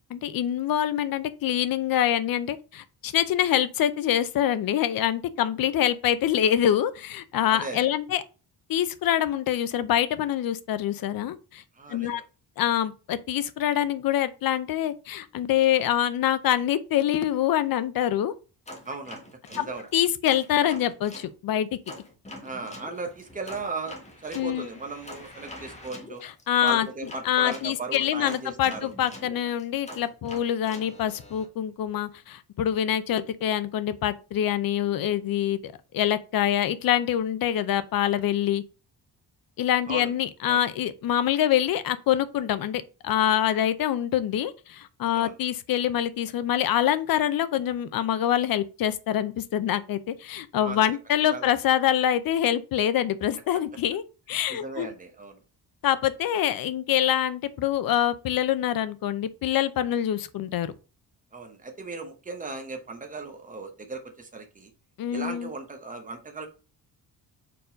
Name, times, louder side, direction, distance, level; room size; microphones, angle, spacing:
voice 1, 0.1-8.2 8.7-11.6 11.9-12.2 12.6-18.3 19.6-19.7 19.9-21.7 24.3-24.7 26.5-26.9 27.2-38.6 39.6-54.0 54.3-54.9 55.8-60.7 65.0-65.5, left 11 dB, 55° left, 0.6 m, -25 dB
voice 2, 7.5-7.9 11.7-12.2 18.9-19.2 19.5-19.9 22.4-26.2 26.6-28.9 39.9-40.2 40.5-40.6 45.1-45.4 50.6-50.8 51.3-51.5 54.5-55.4 61.3-64.7 65.1-66.5, right 3 dB, 20° right, 1.0 m, -37 dB
sound 1, 18.7-21.3 21.9-27.7 28.3-31.5, left 1 dB, 15° left, 1.2 m, -44 dB
4.7 x 3.9 x 5.0 m
cardioid pair, 165°, 41 cm